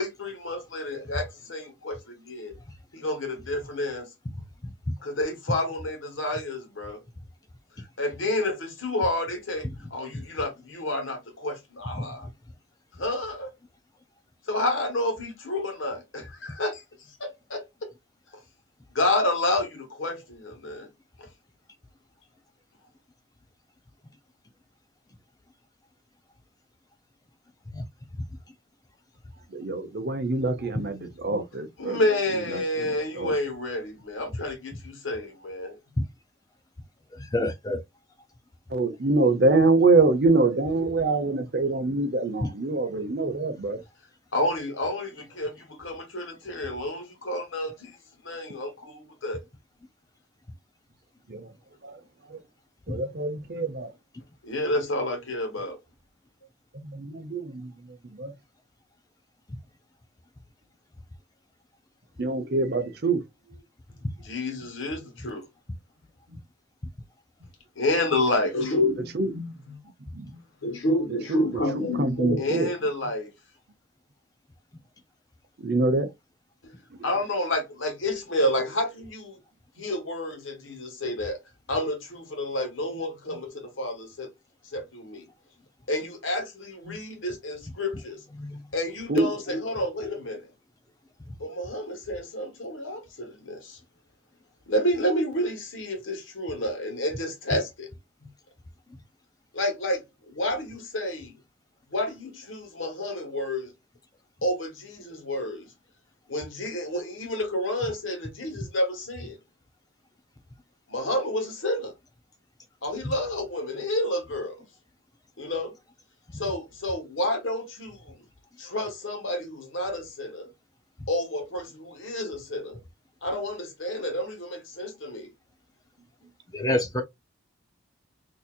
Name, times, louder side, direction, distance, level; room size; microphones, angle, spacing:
voice 1, 0.0-2.6 2.9-4.1 5.0-7.0 8.0-12.3 13.0-13.5 14.5-16.8 17.2-17.9 18.9-20.9 21.2-21.3 31.8-35.8 44.3-47.9 48.2-49.4 54.4-55.8 64.2-65.4 67.8-69.1 69.6-69.8 70.6-73.3 77.0-79.4 79.8-81.4 81.7-84.3 84.7-85.2 85.9-88.2 88.7-90.5 91.4-93.8 94.7-97.9 99.5-101.3 101.9-103.7 104.4-105.7 106.3-109.4 110.9-111.9 112.8-114.6 115.4-115.7 116.3-118.2 118.6-120.5 121.1-122.8 123.2-125.3, left 1 dB, 85° left, 1.3 m, -29 dB
voice 2, 29.5-32.0 33.2-33.3 38.7-43.8 51.3-51.4 51.8-51.9 52.9-53.9 56.9-57.7 58.2-58.3 62.2-63.2 69.1-69.5 70.1-70.3 71.3-71.4 72.0-72.7 75.6-76.1 86.9-87.0 89.1-89.3, right 3 dB, 55° right, 0.7 m, -24 dB
voice 3, 37.3-37.8 42.4-42.5 52.9-53.0 88.4-88.5 126.5-127.0, left 1 dB, 20° left, 0.4 m, -27 dB
4.0 x 2.8 x 2.3 m
head